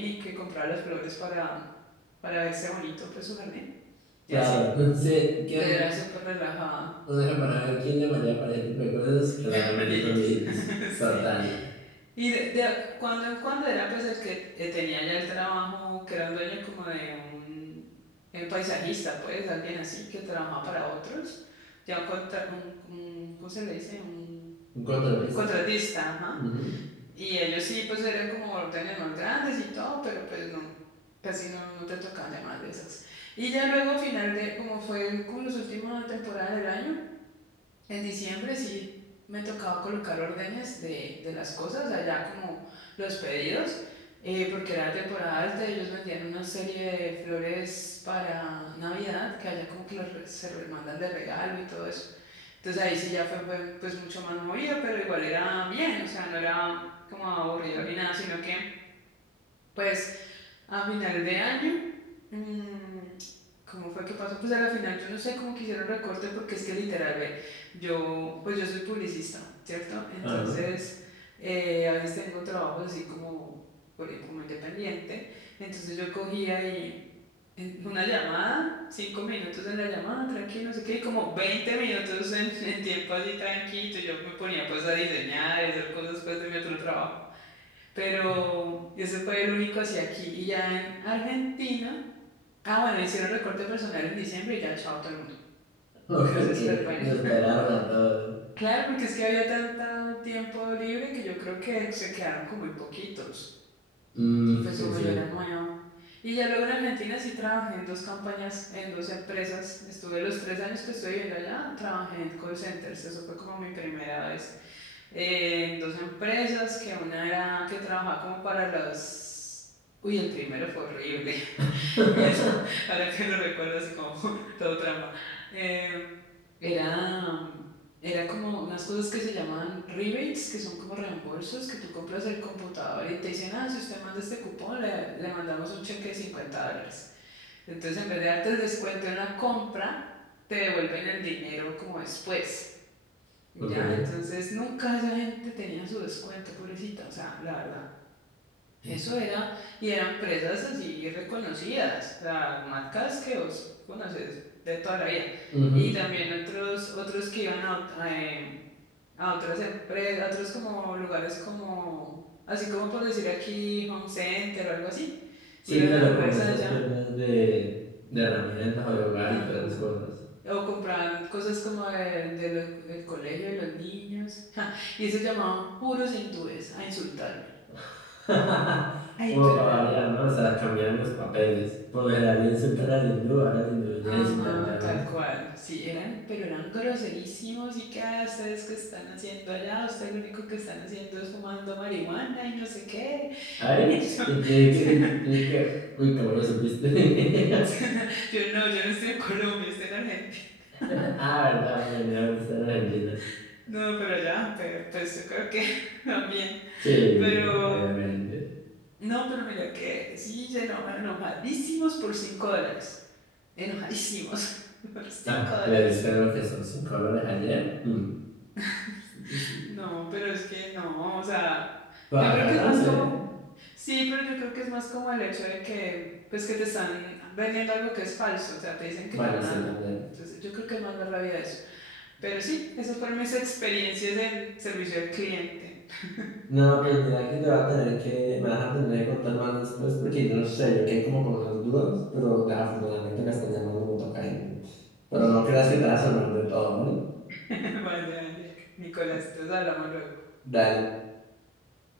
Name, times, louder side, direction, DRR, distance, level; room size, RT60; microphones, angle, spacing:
voice 1, 0.0-1.6 2.2-3.6 4.3-4.4 5.6-6.9 9.5-10.1 10.4-12.7 13.0-17.9 18.3-24.5 25.2-26.8 27.1-30.7 31.2-37.0 37.9-38.8 39.3-56.8 57.1-58.6 59.8-61.7 62.3-63.2 63.7-73.5 74.0-76.9 77.6-92.0 92.6-95.3 96.3-97.3 98.6-103.4 104.6-105.7 106.0-119.6 120.0-122.4 122.6-126.1 126.6-127.6 128.0-140.0 140.5-142.6 143.5-147.8 148.8-153.6 153.9-154.4 154.6-158.6 159.2-162.2 162.5-166.8 169.3-169.8 170.4-177.5 179.2-179.9 184.0-195.5 197.6-200.7 201.8-202.3 203.1-208.2 209.0-212.9 213.6-214.6 214.9-215.9 218.6-219.0 219.2-223.1 223.6-229.6 230.1-236.2 236.8-236.9 245.2-245.3 247.3-248.5 248.8-250.1, equal, 45° left, -6 dB, 0.6 m, -32 dB
voice 2, 4.3-5.8 7.1-10.5 11.0-11.5 24.7-25.5 26.4-26.7 57.8-57.9 70.2-70.6 96.1-98.4 104.1-105.2 121.6-122.5 143.6-144.0 148.8-149.0 155.5-155.9 165.6-167.7 168.1-170.1 177.7-185.0 193.6-193.9 194.3-195.7 196.0-197.7 200.7-203.2 206.8-208.4 215.3-218.0 219.3-219.6 222.1-223.1 229.1-230.0 236.5-244.8 245.1-247.0 250.4-250.8, right 1 dB, 30° left, -10 dB, 0.9 m, -25 dB
4.8 x 2.2 x 3.2 m, 0.99 s
head